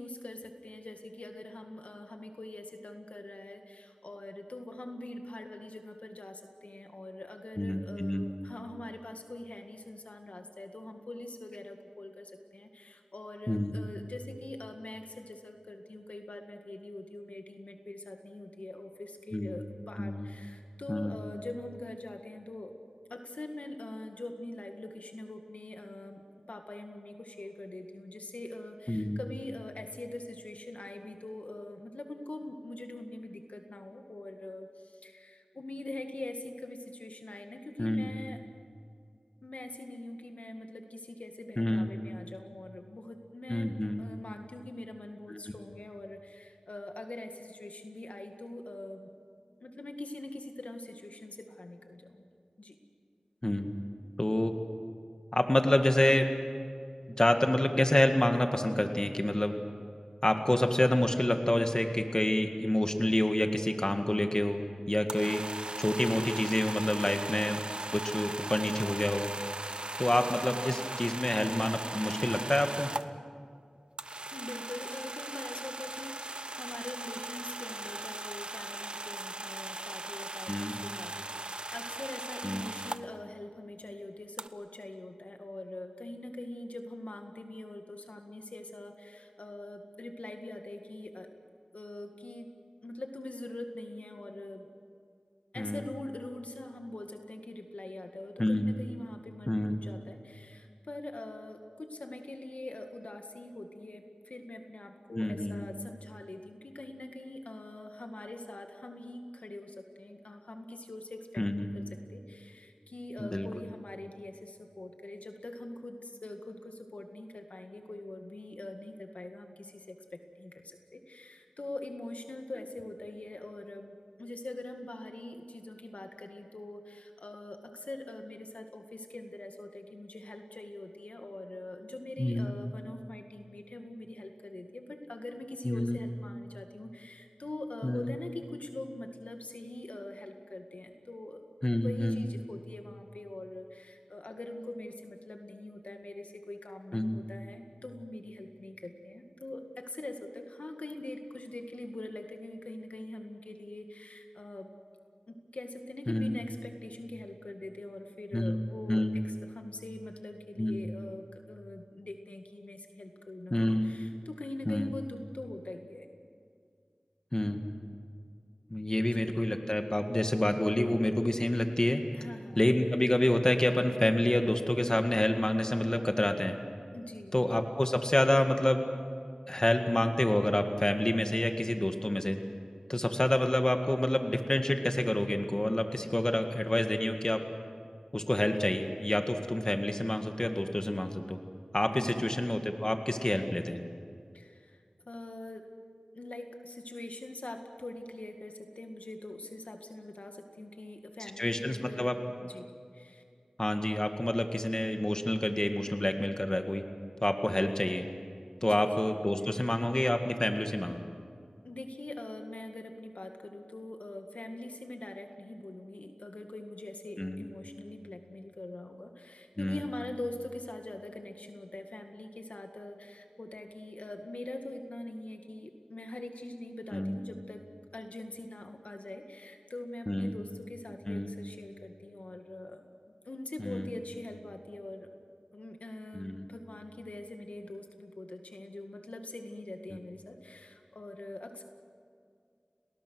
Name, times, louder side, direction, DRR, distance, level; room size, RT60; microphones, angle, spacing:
voice 1, 0.0-22.7 23.1-38.4 39.4-49.1 49.6-52.2 52.6-52.8 66.8-67.3 70.7-70.9 74.3-91.3 91.7-92.5 92.8-94.7 95.5-111.8 112.1-141.4 141.8-154.7 155.3-166.1 169.1-169.3 172.1-172.7 176.9-177.3 191.9-192.4 194.3-195.7 196.1-202.1 202.4-203.2 208.6-209.2 209.4-209.9 211.6-227.6 227.9-232.8 233.3-235.2 235.5-241.6, left 2 dB, 80° left, 5 dB, 1.8 m, -43 dB
voice 2, 7.6-8.2 13.5-13.8 19.3-19.6 20.0-20.3 20.9-21.2 28.9-29.2 37.8-38.1 41.6-41.9 43.5-44.0 45.3-45.5 53.4-53.8 54.2-54.5 55.3-56.3 57.2-59.5 60.2-65.4 65.8-67.6 67.9-69.2 70.0-72.9 80.5-80.7 82.4-82.6 95.6-95.8 98.4-98.7 99.5-99.8 105.1-105.6 111.4-111.7 113.2-113.5 132.2-132.5 135.7-136.0 137.8-138.1 141.6-142.2 146.9-147.3 156.1-156.3 158.3-159.2 160.6-160.8 163.5-163.9 164.7-164.9 167.3-167.7 168.7-172.0 172.6-176.6 177.3-178.8 179.5-182.4 182.9-187.4 188.1-191.4 191.7-193.8 201.4-202.2 203.6-206.8 207.2-208.1 208.6-211.0 217.2-217.4 219.6-219.8 226.9-227.2 230.1-230.3 231.1-231.3 233.6-233.9 236.1-236.5, left 1 dB, 30° left, 5 dB, 1.9 m, -28 dB
sound 1, 65.0-73.0 74.0-83.0 84.4-84.5, right 2 dB, 45° right, 0.9 m, -39 dB
30.0 x 20.0 x 6.3 m, 2.2 s
wide cardioid pair, 45°, 2 cm